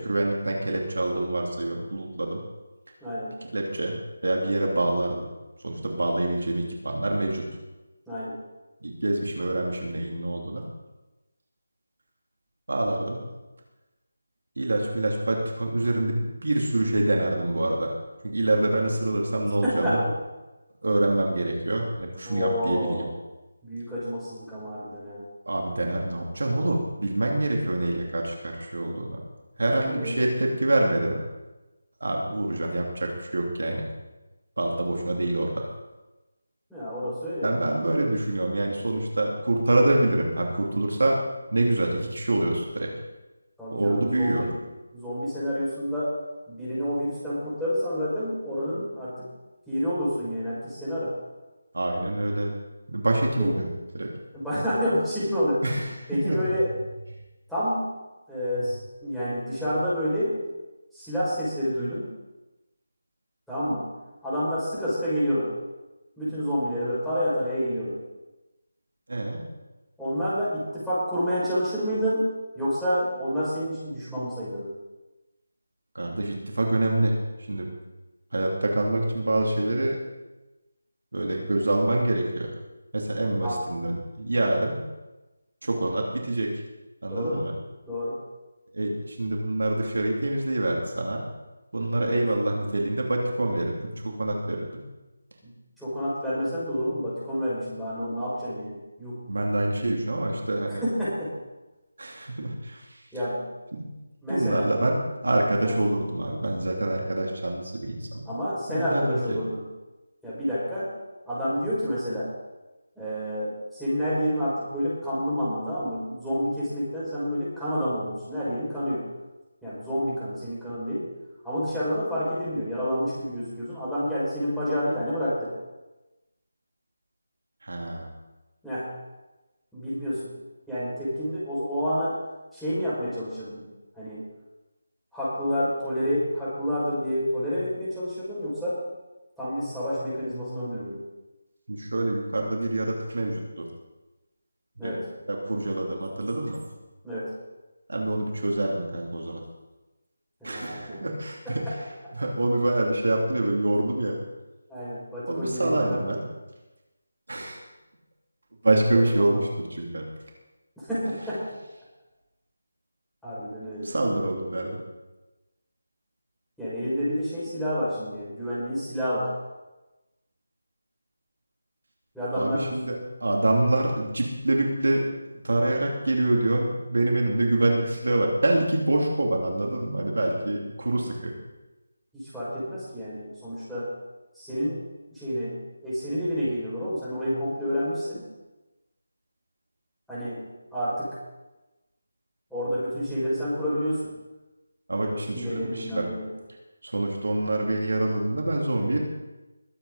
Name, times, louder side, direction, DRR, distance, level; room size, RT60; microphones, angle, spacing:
voice 1, 0.0-2.4 3.5-4.0 4.2-5.3 5.6-7.4 8.8-10.6 12.7-13.2 14.6-17.9 18.2-20.0 20.8-23.1 25.5-29.2 29.6-31.2 32.0-33.9 34.6-35.7 37.4-41.2 41.5-42.9 43.7-44.5 51.7-52.5 52.9-53.7 53.9-54.1 54.5-54.6 55.6-56.4 69.1-69.4 75.9-77.2 77.5-77.7 78.3-80.0 81.1-82.5 82.9-84.8 85.6-86.5 87.0-87.5 88.7-91.2 91.7-94.9 99.3-100.8 102.0-102.8 103.7-103.9 104.3-108.3 108.7-109.4 127.6-128.1 141.7-143.7 144.8-145.0 145.3-146.6 147.9-149.4 150.4-151.7 152.2-154.2 155.3-156.2 157.3-157.6 158.6-160.0 163.8-164.8 172.3-175.0 175.4-181.3 194.9-196.1 196.8-199.0, right 1 dB, 65° right, 0 dB, 2.9 m, -26 dB
voice 2, 3.0-3.3 8.1-8.4 19.6-20.1 22.2-23.0 23.6-25.2 29.8-30.2 36.7-37.5 43.6-44.5 44.9-46.1 46.5-49.2 49.7-51.1 53.4-53.5 54.3-55.6 56.1-56.7 57.5-57.8 58.3-60.3 60.9-62.1 63.5-63.8 64.2-65.5 66.2-68.0 70.0-72.3 72.6-74.7 83.4-83.6 87.1-87.4 87.8-88.2 92.0-92.2 95.8-99.2 100.8-101.3 103.1-103.4 104.2-104.7 105.6-105.7 108.2-109.6 110.2-110.9 111.3-112.3 113.0-119.0 119.6-121.0 121.4-125.5 128.6-128.9 129.7-130.3 130.7-132.2 132.5-133.6 133.9-134.2 135.1-138.8 139.4-141.0 144.8-145.0 147.0-147.3 150.4-151.1 154.7-156.0 159.2-159.4 160.8-161.4 163.2-163.9 166.6-169.3 172.1-172.9 182.1-183.9 184.3-184.8 185.1-188.2 190.1-190.4 190.7-191.2 192.5-194.1 195.0-196.3, equal, ahead, -12 dB, 5.9 m, -29 dB
21.5 x 9.0 x 4.2 m, 1.1 s
figure-of-eight pair, 160°, 0 cm